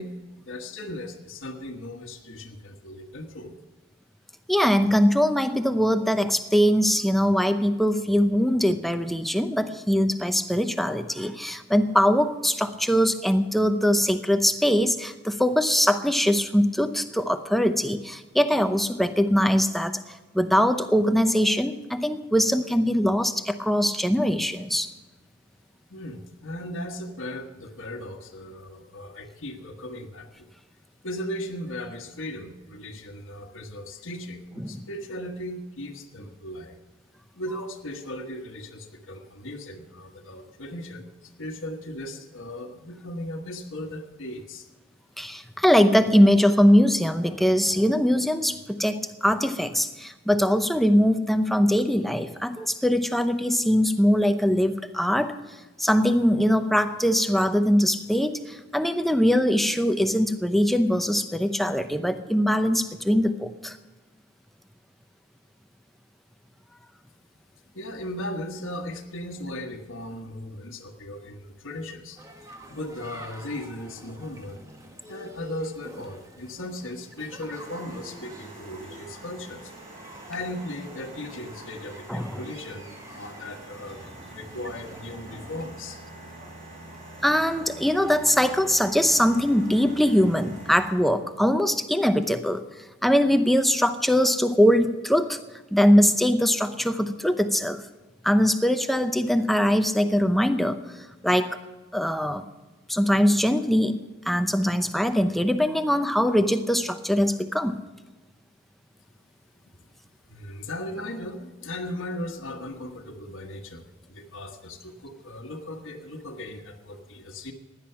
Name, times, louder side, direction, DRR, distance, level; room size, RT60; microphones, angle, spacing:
voice 1, 0.0-3.6 25.9-30.5 31.0-36.8 37.3-44.7 67.7-72.2 72.4-74.6 75.1-79.7 80.3-86.0 110.3-117.5, left 1 dB, 80° left, 1 dB, 1.4 m, -37 dB
voice 2, 4.5-24.9 34.6-34.8 45.2-55.4 55.8-63.8 82.1-82.4 87.2-92.6 93.0-95.4 95.7-97.8 98.2-101.6 101.9-102.4 102.9-104.0 104.3-107.8, equal, ahead, 9 dB, 0.6 m, -22 dB
Récréation en école primaire (children playing at school), 72.2-85.7, equal, 15° right, 1.2 m, -47 dB
sound 1, 77.5-90.9, right 1 dB, 35° right, 4.3 m, -45 dB
16.5 x 10.5 x 5.7 m, 1.2 s
head